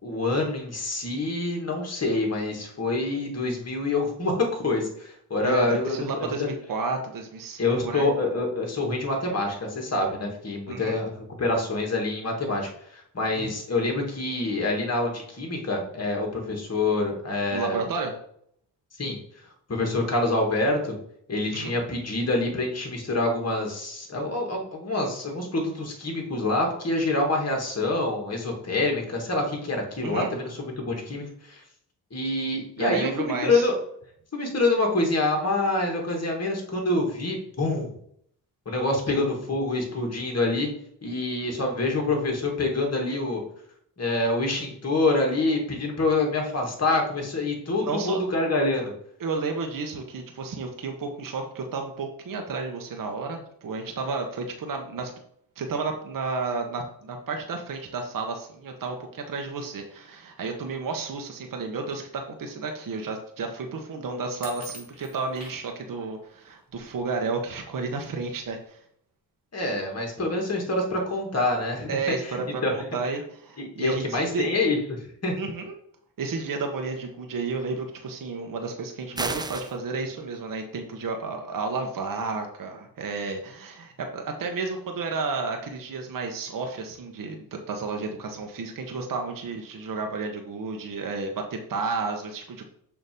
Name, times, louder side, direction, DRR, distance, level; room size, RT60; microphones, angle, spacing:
voice 1, 0.0-6.1 6.4-6.5 7.6-17.8 19.0-19.2 19.7-21.0 21.3-31.6 32.1-33.8 34.3-37.9 38.7-40.7 41.0-43.4 44.0-48.9 69.5-72.0 72.3-72.7 73.6-75.3, left 2 dB, 35° left, 1 dB, 2.1 m, -26 dB
voice 2, 5.4-8.1 10.7-11.0 13.3-13.5 17.5-18.2 19.9-20.0 21.5-21.7 30.0-30.3 32.8-33.7 47.8-48.2 48.8-48.9 49.2-55.1 55.6-68.8 71.9-74.5 75.3-75.7 76.2-92.7, right 4 dB, 50° right, 3 dB, 1.0 m, -32 dB
sound 1, 64.4-65.7 66.7-66.9 67.6-67.7 68.0-68.3, equal, 20° left, 2.4 m, -43 dB
sound 2, 79.2-79.8, right 3 dB, 10° right, 0.4 m, -31 dB
6.6 x 2.9 x 5.3 m, 0.67 s
cardioid pair, 65°, 43 cm